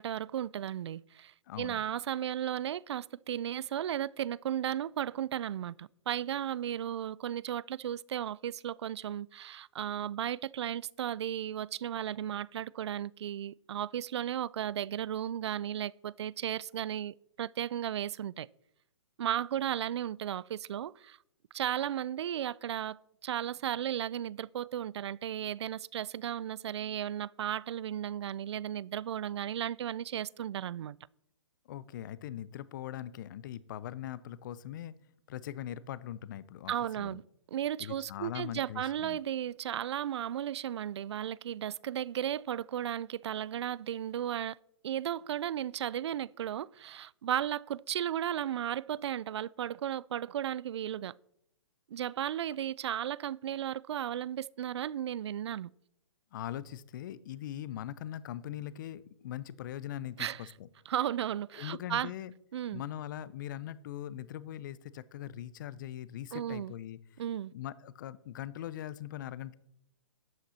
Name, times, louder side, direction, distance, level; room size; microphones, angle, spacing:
voice 1, 0.0-18.5 19.2-21.2 21.5-31.0 36.7-37.2 37.5-44.6 44.8-51.1 51.9-55.7 60.2-60.5 60.9-62.1 62.5-62.8 66.3-66.7 67.2-67.5, right 10 dB, 65° right, 0.4 m, -35 dB
voice 2, 1.5-1.8 31.7-34.9 35.3-37.2 37.8-39.2 56.3-60.7 61.6-62.3 62.7-67.0 67.5-69.5, left 11 dB, 40° left, 0.6 m, -41 dB
12.0 x 7.8 x 4.2 m
hypercardioid pair, 155°, 16 cm